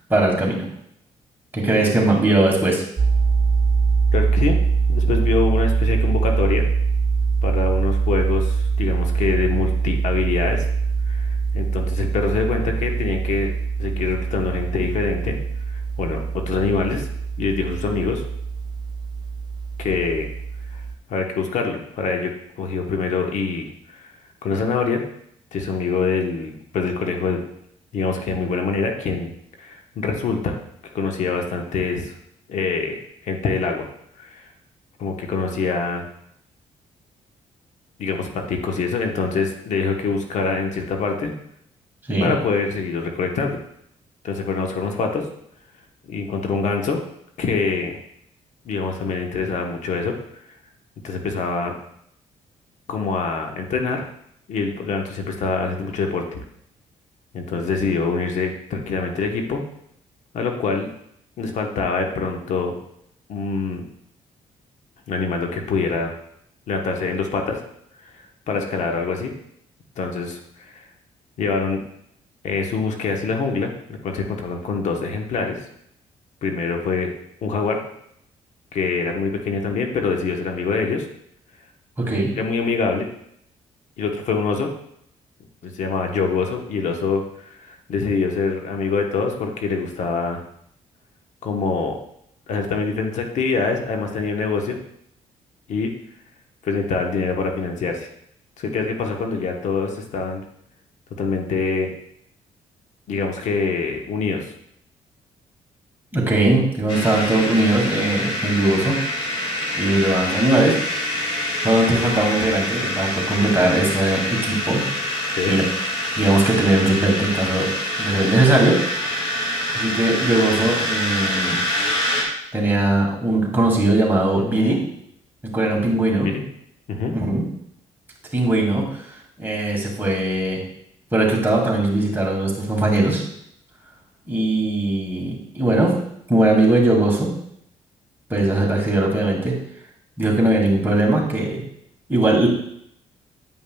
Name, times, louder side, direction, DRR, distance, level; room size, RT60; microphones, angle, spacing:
voice 1, 0.1-0.7 1.5-2.8 42.1-42.3 82.0-82.3 106.1-109.0 109.8-110.8 111.6-114.8 115.5-115.6 116.2-117.7 118.0-118.8 119.7-121.6 122.5-124.8 125.5-126.3 127.1-127.5 128.3-128.8 129.4-130.6 131.1-133.2 134.3-135.9 136.3-137.3 138.3-139.5 140.2-141.6 142.1-142.5, right 1 dB, 15° right, -2 dB, 2.2 m, -19 dB
Baking tray (sheet metal) gong, 3.0-20.9, right 5 dB, 35° right, 0.4 m, -22 dB
voice 2, 4.1-4.6 4.9-6.7 7.4-10.6 11.1-11.3 11.5-13.5 13.8-15.4 15.7-17.1 17.4-18.2 19.8-20.3 20.7-20.8 21.1-22.3 22.6-24.1 24.4-25.0 25.5-27.4 27.9-29.3 29.6-30.6 30.9-32.1 32.5-33.9 34.2-34.4 35.0-36.1 38.0-41.3 42.2-43.6 44.2-45.3 46.1-47.0 47.4-48.0 48.6-50.2 51.0-51.7 52.9-54.0 54.5-56.4 57.3-59.6 60.3-60.9 61.4-62.8 63.3-63.9 65.1-66.1 66.7-67.6 68.1-69.3 70.0-70.9 71.4-71.8 72.4-75.6 76.4-77.1 77.4-77.8 78.7-81.0 82.3-83.1 84.0-84.7 85.6-90.4 91.4-92.0 92.5-94.8 95.7-95.9 96.6-98.1 98.6-100.4 101.2-101.9 103.1-104.5 115.3-115.6 124.4-124.8 126.1-126.4 126.9-127.1, left 4 dB, 70° left, 3 dB, 1.1 m, -24 dB
sound 1, 106.9-122.2, left 1 dB, 45° left, 2.1 m, -25 dB
9.2 x 5.3 x 2.3 m, 0.72 s
cardioid pair, 80°, 13 cm